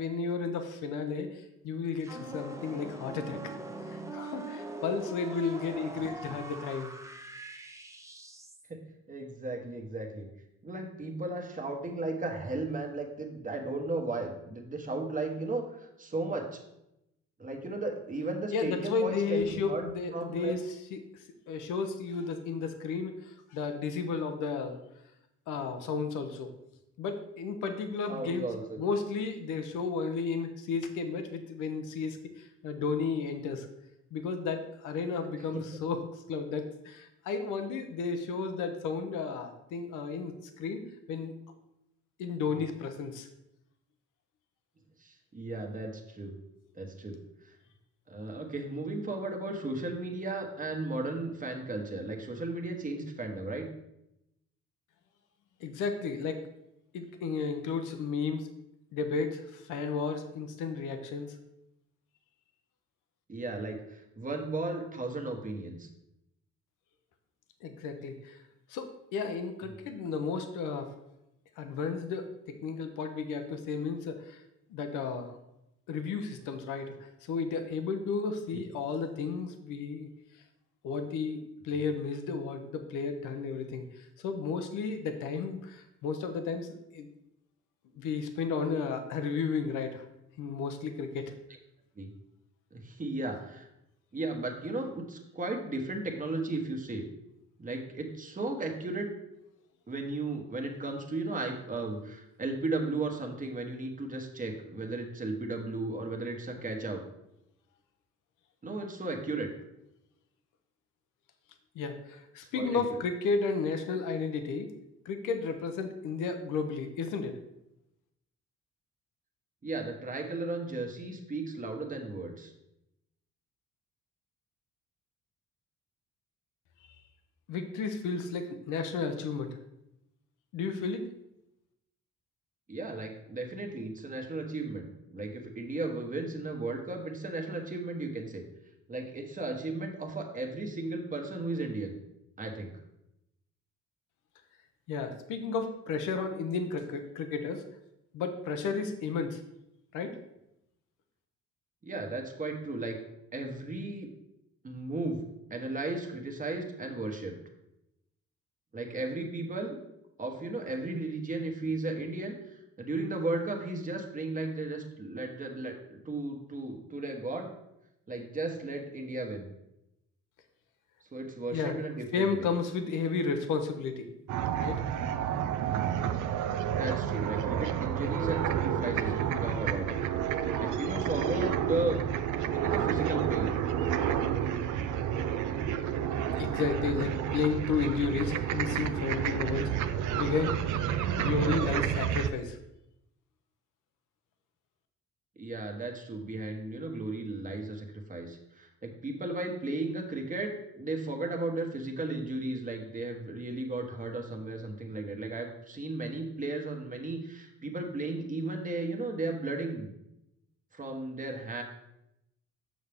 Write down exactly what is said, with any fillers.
When you're in the finale, you will get something like heart attack. Pulse rate will get increased at the time. Exactly, exactly. Like people are shouting like a hell, man. Like they, I don't know why they, they shout like you know so much. Like you know the even the Yeah, that's stadium why voice they can be show heard they, from they like sh- uh, shows you the in the screen the decibel of the uh, sounds also. But in particular sounds games, also. mostly they show only in C S K match with when C S K uh, Dhoni enters because that arena becomes so loud that I only they shows that sound uh, thing uh, in screen when in Dhoni's presence. Yeah, that's true. That's true. Uh, okay, moving forward about social media and modern fan culture. Like social media changed fandom, right? Exactly, like it in- includes memes, debates, fan wars, instant reactions. Yeah, like one ball, thousand opinions. Exactly. So yeah, in cricket, the most uh, advanced technical part we have to say means uh, that uh, review systems, right? So it are able to see all the things we what the player missed, what the player done, everything. So mostly the time, most of the times it, we spend on uh, reviewing, right? In mostly cricket. Exactly. Yeah, yeah, but you know, it's quite different technology if you say. Like it's so accurate when you when it comes to you know I uh, L P W or something when you need to just check whether it's L P W or whether it's a catch out. No, it's so accurate, Yeah. quite Speaking of accurate. cricket and national identity, cricket represents India globally, isn't it? Yeah, the tricolor on jersey speaks louder than words. Victories feels like national achievement. Do you feel it? Yeah, like definitely, it's a national achievement. Like if India w- wins in a World Cup, it's a national achievement. You can say, like it's an achievement of a, every single person who is Indian. I think. Yeah. Speaking of pressure on Indian cricket, cricketers, but pressure is immense, right? Yeah, that's quite true. Like every move analyzed, criticized, and worshipped. Like every people of you know every religion, if he is an Indian, during the World Cup, he's just praying like they just let the let to to to their God, like just let India win. So it's worshipped Yeah. in a different Fame way. comes with heavy responsibility, right? That's true. Like cricket injuries and sacrifices, if we talk about it, like people forget the you know the physical pain. Exactly. Like playing through injuries, missing seventy overs, behind glory lies sacrifice. Yeah, that's true. Behind, you know, glory lies a sacrifice. Like people while playing a cricket, they forget about their physical injuries, like they have really got hurt or somewhere, something like that. Like I've seen many players or many people playing, even they, you know, they are blooding from their hand.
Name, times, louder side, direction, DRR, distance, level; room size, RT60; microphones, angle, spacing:
voice 1, 0.0-3.5 3.9-6.9 18.5-24.8 25.5-26.5 27.0-28.5 28.8-33.7 34.1-41.3 42.2-43.3 55.6-56.5 56.9-58.5 58.9-61.4 67.6-68.4 68.7-70.9 71.6-72.3 72.6-74.4 74.7-75.4 75.9-80.1 80.3-80.4 80.8-87.1 88.0-90.1 90.4-91.3 111.7-114.7 115.0-117.4 127.5-129.6 130.5-131.1 144.9-147.6 148.1-149.4 149.9-150.2 171.5-171.8 172.1-174.1 174.6-174.8 186.4-189.7 190.1-190.6 191.2-192.6, left 5 dB, 90° left, 7 dB, 0.8 m, -33 dB
sound 1, 2.0-8.7, right 2 dB, 10° right, 0.7 m, -42 dB
voice 2, 9.1-10.3 10.6-16.6 17.4-20.6 28.1-28.6 35.3-35.6 45.0-46.3 46.7-47.2 47.4-47.5 48.1-53.7 63.3-65.9 92.0-92.1 92.7-93.7 94.1-97.1 97.6-99.1 99.9-107.0 108.6-109.5 112.6-112.8 119.6-122.5 132.7-138.4 138.9-141.9 142.4-142.7 151.8-153.0 153.3-154.1 154.6-155.2 155.5-157.3 158.7-159.8 160.2-167.5 168.1-169.5 171.1-172.5 176.7-180.0 180.6-182.0 182.5-183.6 195.4-209.9 210.7-211.6, right 2 dB, 25° right, 2 dB, 1.3 m, -35 dB
sound 2, 174.3-192.3, right 9 dB, 85° right, 0.5 m, -30 dB
6.6 x 6.3 x 3.5 m, 0.84 s
cardioid pair, 90°, 30 cm